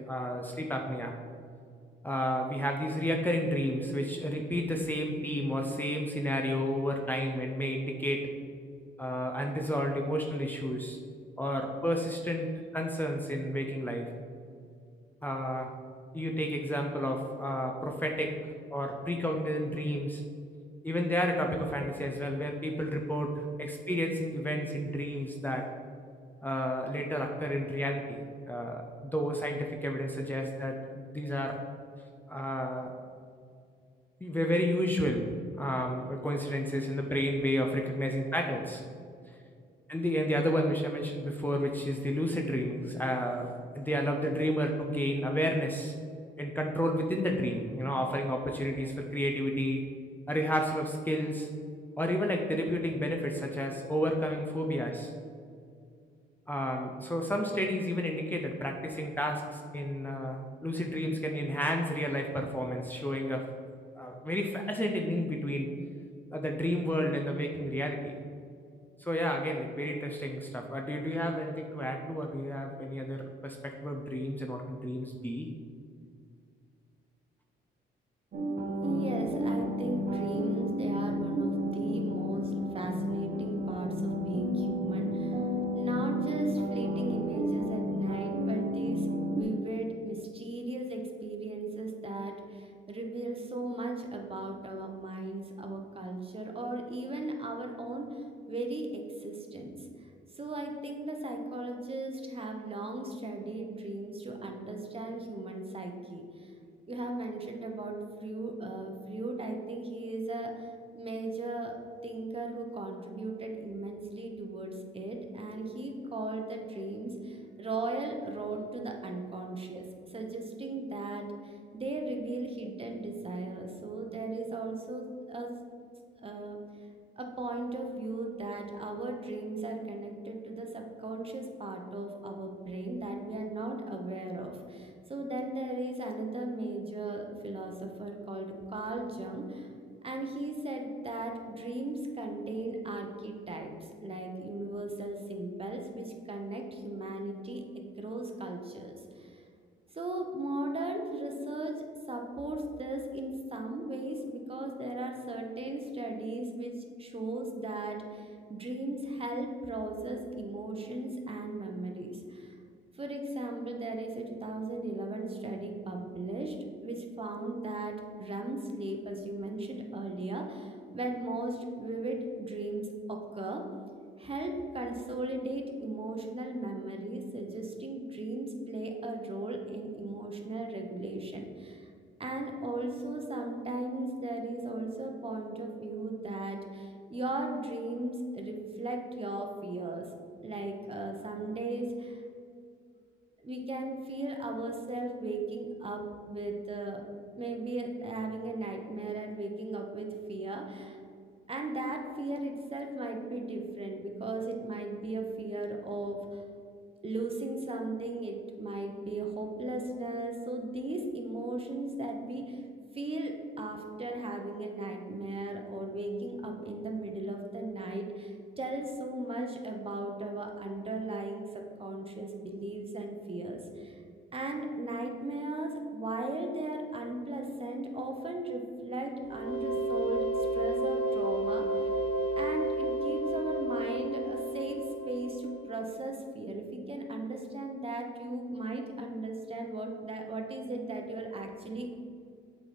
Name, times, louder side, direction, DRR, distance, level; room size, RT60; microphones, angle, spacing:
voice 1, 0.1-1.2 2.0-8.2 9.0-11.0 11.4-12.5 12.7-14.1 15.2-15.7 16.1-18.3 18.7-20.2 20.8-25.7 26.4-28.8 29.1-31.6 32.3-33.0 34.2-35.3 35.6-38.8 39.9-45.9 46.4-49.8 50.3-51.5 52.0-55.1 56.5-63.4 64.0-65.7 66.3-68.2 69.0-73.6 73.8-75.5, equal, 10° left, 2 dB, 0.7 m, -31 dB
sound 1, 78.3-89.4, equal, 50° right, 1.4 m, -32 dB
voice 2, 78.8-85.5 85.7-100.1 100.4-106.5 106.9-125.5 126.2-126.6 127.2-139.7 140.0-147.6 148.0-149.4 149.9-151.7 152.1-162.5 163.0-166.6 166.8-173.6 174.2-181.9 182.2-190.1 190.4-192.2 193.4-197.0 197.4-201.0 201.5-206.4 207.0-212.6 212.9-224.0 224.3-230.3 230.5-231.9 232.4-241.9, right 2 dB, 30° right, 3 dB, 1.1 m, -37 dB
sound 2, 229.2-235.8, right 2 dB, 85° right, 1.3 m, -32 dB
7.8 x 4.2 x 5.3 m, 2.2 s
cardioid pair, 90°, 20 cm